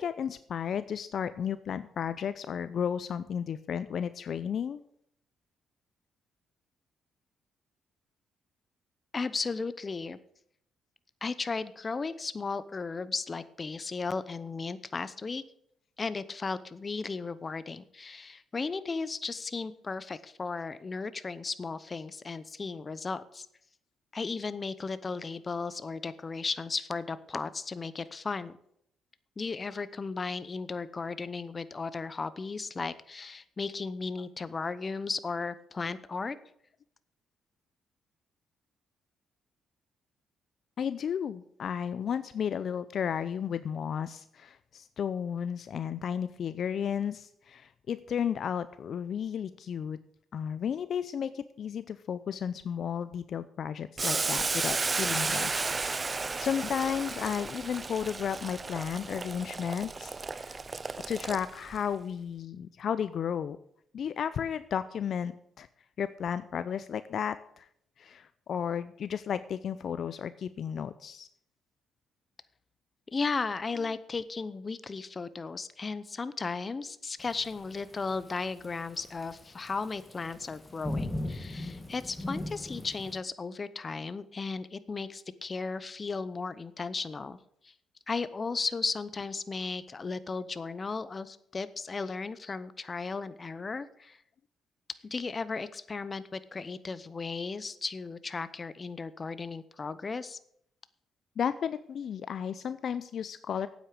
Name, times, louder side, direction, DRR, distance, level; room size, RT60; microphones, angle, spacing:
voice 1, 0.0-4.8 40.8-50.0 50.3-60.6 61.0-63.6 63.9-65.7 66.0-67.7 68.0-71.3 101.4-103.7, left 8 dB, 60° left, 14 dB, 0.5 m, -33 dB
voice 2, 9.1-10.2 11.2-15.4 16.0-23.5 24.1-28.5 29.4-36.4 73.1-87.4 87.6-87.7 88.1-94.2 95.1-100.4, left 4 dB, 30° left, 15 dB, 0.8 m, -35 dB
Boiling, 54.0-61.8, right 4 dB, 30° right, 0.4 m, -33 dB
Thunderstorm / Rain, 77.2-83.2, left 1 dB, 15° left, 1.7 m, -39 dB
9.0 x 8.3 x 8.3 m, 0.70 s
cardioid pair, 90°, 0 cm